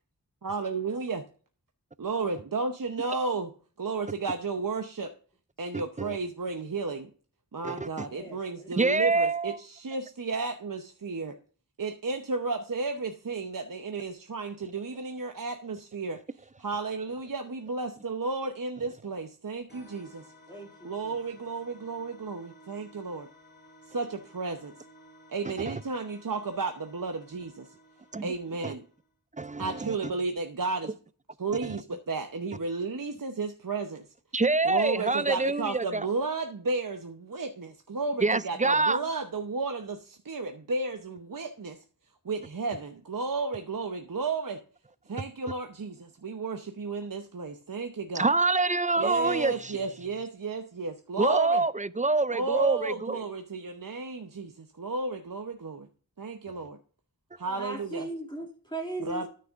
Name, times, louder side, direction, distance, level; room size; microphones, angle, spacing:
voice 1, 0.4-1.2 2.0-3.5 3.8-5.1 5.6-7.1 7.5-11.3 11.8-16.2 16.6-20.2 20.8-23.3 23.9-24.8 25.3-27.7 28.2-28.8 29.6-30.9 31.4-34.1 34.6-41.8 42.2-44.6 45.1-48.3 49.0-51.6 52.3-55.9 56.2-56.8 57.4-58.1 59.0-59.3, right 4 dB, 60° right, 0.8 m, -33 dB
voice 2, 5.7-6.2 7.6-8.1 8.8-9.6 25.5-25.7 28.1-28.3 28.6-28.7 29.3-30.0 31.6-31.8 34.3-36.1 38.2-39.0 48.1-49.8 51.2-53.3, right 3 dB, 20° right, 0.3 m, -26 dB
voice 3, 8.1-8.7 20.5-21.1 57.6-59.3, right 2 dB, 15° left, 2.4 m, -38 dB
sound 1, 19.7-29.1, equal, 30° left, 4.9 m, -55 dB
12.5 x 6.7 x 2.5 m
wide cardioid pair, 50°, 37 cm